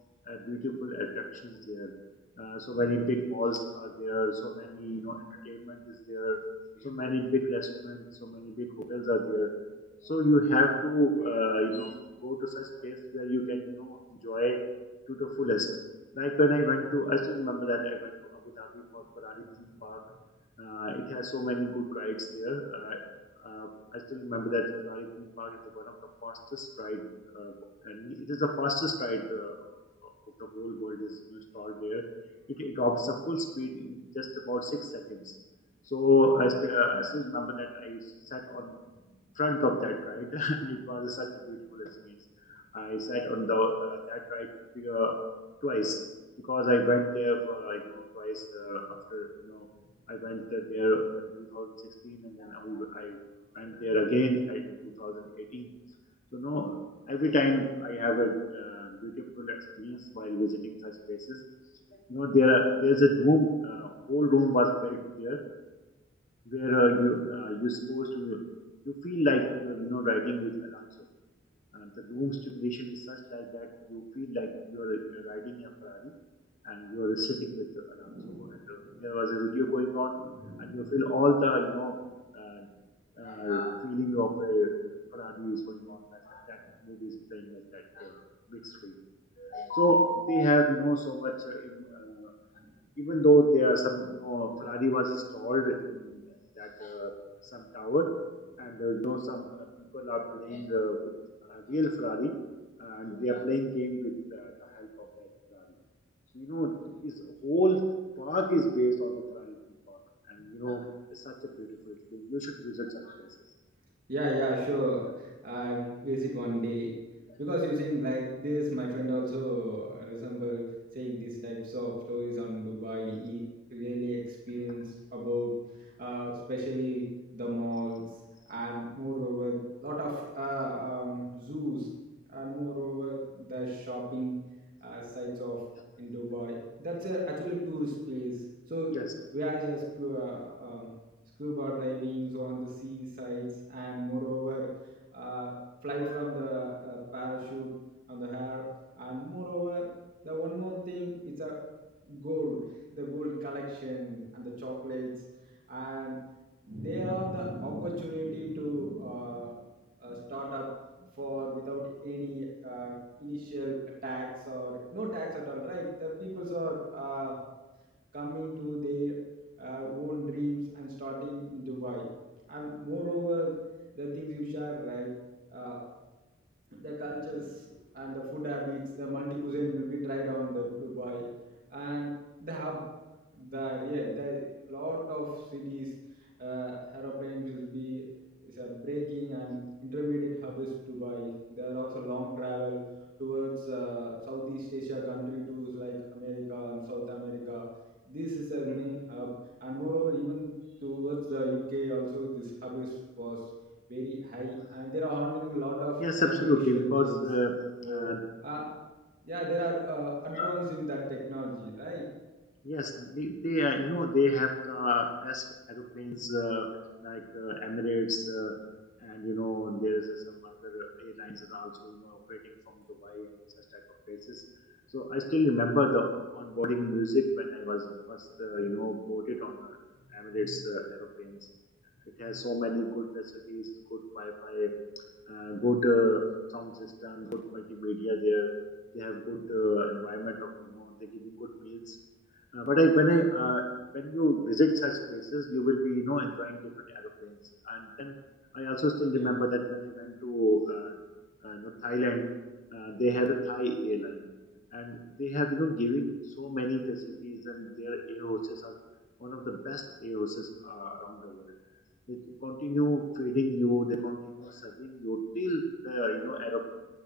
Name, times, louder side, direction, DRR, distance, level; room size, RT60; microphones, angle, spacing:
voice 1, 0.3-1.9 2.4-6.4 6.8-9.5 10.0-11.9 12.2-14.0 14.2-14.6 15.1-15.7 16.1-18.1 18.6-20.0 20.6-23.0 23.4-25.9 26.2-27.0 27.3-27.5 27.8-29.6 30.0-30.1 30.4-32.0 32.5-35.4 35.9-38.7 39.4-42.2 42.5-44.5 44.7-45.2 45.6-46.0 46.4-49.6 50.1-51.7 52.0-53.2 53.5-55.7 56.3-56.7 57.1-61.4 61.9-65.4 66.5-68.4 68.8-70.8 71.7-76.1 76.6-78.1 78.4-80.2 80.6-81.9 82.3-82.7 83.2-88.2 88.5-88.9 89.4-92.3 93.0-96.2 96.6-97.1 97.4-98.1 98.6-99.7 99.9-101.1 101.5-102.3 102.8-105.6 106.3-106.8 107.0-107.8 108.2-109.5 109.9-110.0 110.3-113.3 138.9-139.1 206.0-207.5 207.9-208.2 210.4-210.6 212.6-216.7 217.0-218.5 219.0-222.4 223.0-223.3 223.7-223.8 224.1-224.4 224.9-229.8 230.1-231.4 232.2-236.3 236.5-238.5 238.9-242.0 242.5-243.6 243.9-246.6 246.9-247.3 247.6-248.1 248.5-250.9 251.4-252.3 252.7-254.2 254.7-256.1 256.4-258.7 259.2-261.5 262.1-266.6, left 1 dB, 40° left, 4 dB, 1.4 m, -30 dB
voice 2, 78.0-79.2 80.3-81.0 92.6-92.7 106.8-106.9 114.1-116.9 117.4-123.4 123.7-127.1 127.3-128.2 128.5-131.9 132.3-134.4 134.8-135.6 136.0-138.4 138.7-139.0 139.3-140.9 141.4-144.7 145.1-145.6 145.8-147.7 148.1-148.7 149.0-149.9 150.2-151.6 152.1-152.7 152.9-155.2 155.7-156.2 156.7-159.6 160.0-160.7 161.0-167.4 168.1-169.2 169.6-172.1 172.5-173.6 173.9-175.1 175.5-175.8 176.7-181.3 181.7-182.1 182.4-182.8 183.4-185.9 186.4-188.1 188.4-192.8 193.2-197.7 198.1-199.3 199.6-200.5 200.8-203.4 203.9-207.2 207.8-208.1 208.4-208.7 209.2-212.1 249.1-249.3, right 1 dB, 50° right, -3 dB, 2.7 m, -35 dB
18.0 x 11.5 x 6.6 m, 1.1 s
head